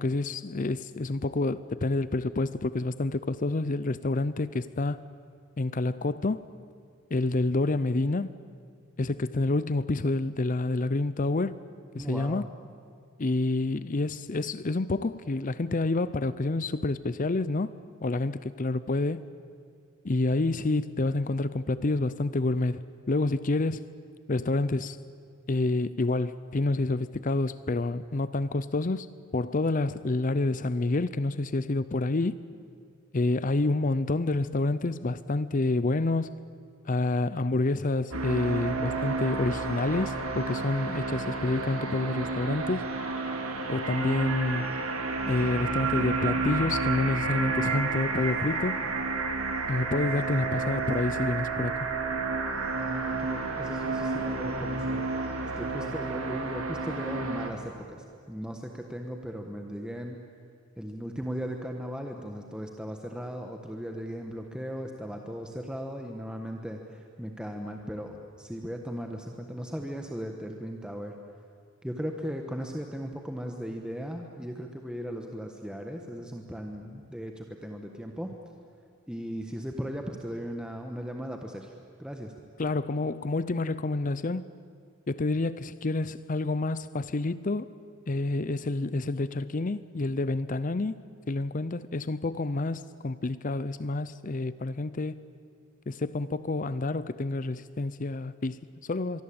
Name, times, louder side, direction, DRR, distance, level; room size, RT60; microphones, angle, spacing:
voice 1, 0.0-5.0 5.6-6.4 7.1-8.3 9.0-11.6 11.9-12.5 13.2-17.7 18.0-19.2 20.0-22.8 23.1-23.9 24.3-25.0 25.5-29.1 29.3-32.4 33.1-36.4 36.9-42.8 43.7-44.7 45.3-48.8 49.7-51.9 82.6-84.5 85.1-87.7 88.1-90.9 91.3-95.2 95.9-99.2, left 2 dB, 40° left, 15 dB, 0.6 m, -28 dB
voice 2, 12.0-12.5 52.7-55.2 55.6-60.2 60.8-71.1 71.8-78.4 79.1-82.3, equal, 5° right, 3 dB, 1.3 m, -37 dB
sound 1, 38.1-57.5, right 3 dB, 80° right, 3.1 m, -31 dB
24.5 x 23.5 x 8.7 m, 2.3 s
head